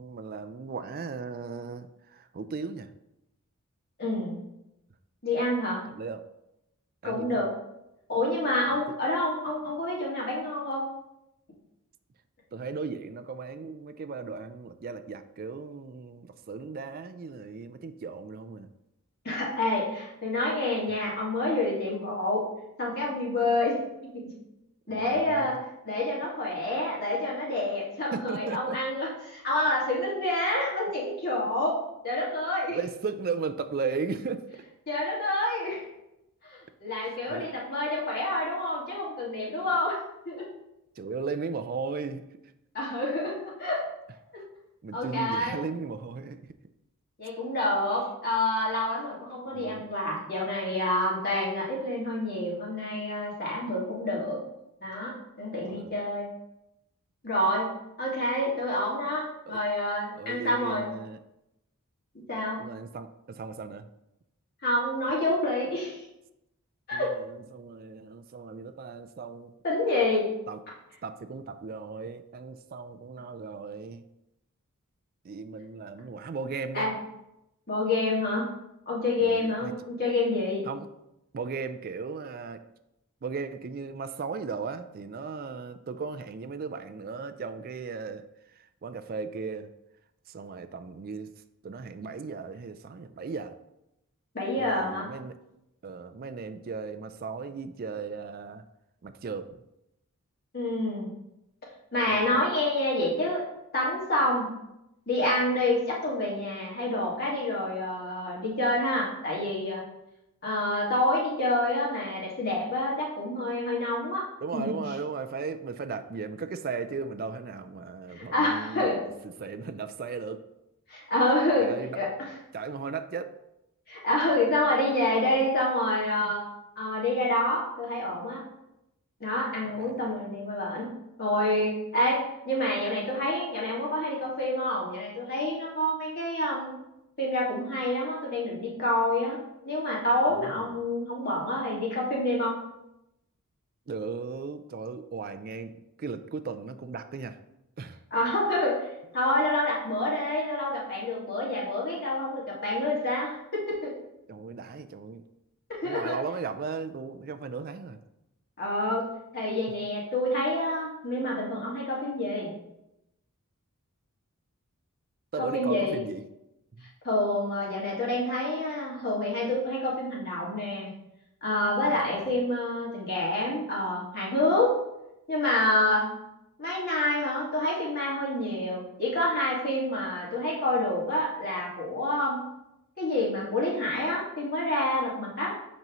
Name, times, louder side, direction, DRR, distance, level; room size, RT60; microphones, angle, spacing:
voice 1, 0.0-2.9 5.9-6.2 7.0-7.5 8.7-8.8 12.5-18.7 24.9-25.5 28.1-28.8 31.3-31.5 32.7-34.6 37.1-37.5 41.0-42.2 44.8-46.5 49.5-49.9 55.5-56.0 59.5-59.6 60.2-61.2 62.6-63.9 66.9-69.5 70.5-70.6 71.0-74.0 75.2-76.9 79.2-79.7 80.7-80.9 81.3-82.6 83.2-88.3 88.8-89.7 90.3-91.3 91.6-93.6 94.6-95.3 95.8-98.6 99.0-99.6 102.1-102.4 114.4-120.4 121.6-122.0 122.5-123.3 126.2-126.3 129.6-130.0 140.3-140.7 143.9-145.7 146.0-147.4 147.8-148.0 154.3-155.2 155.8-158.0 165.3-166.2 166.8-166.9 171.9-172.3, right 5 dB, 40° right, 11 dB, 0.4 m, -36 dB
voice 2, 4.0-4.4 5.2-5.8 7.0-7.5 8.1-10.8 19.2-22.4 22.8-23.8 24.1-24.3 24.9-25.6 25.8-31.8 32.0-32.8 34.9-35.8 36.4-39.9 40.3-40.5 42.7-43.8 44.3-44.4 44.9-45.6 47.2-54.4 54.8-55.1 55.4-56.3 57.2-57.7 58.0-60.9 62.1-62.6 64.6-66.0 66.9-67.1 69.6-70.3 76.7-76.9 77.7-78.5 78.9-80.7 94.3-95.1 100.5-101.1 101.9-103.4 103.7-104.5 105.1-109.8 110.4-114.2 114.5-114.8 118.2-119.0 120.9-122.3 123.9-126.4 126.8-128.4 129.2-130.9 131.2-136.7 137.2-139.4 139.7-142.6 148.1-153.9 155.7-156.2 158.6-159.1 159.3-162.5 165.4-166.0 167.0-170.9 171.4-174.8 175.3-176.1 176.6-182.4 183.0-185.6, left 1 dB, 45° left, -4 dB, 1.9 m, -28 dB
7.9 x 5.4 x 3.0 m, 0.87 s
head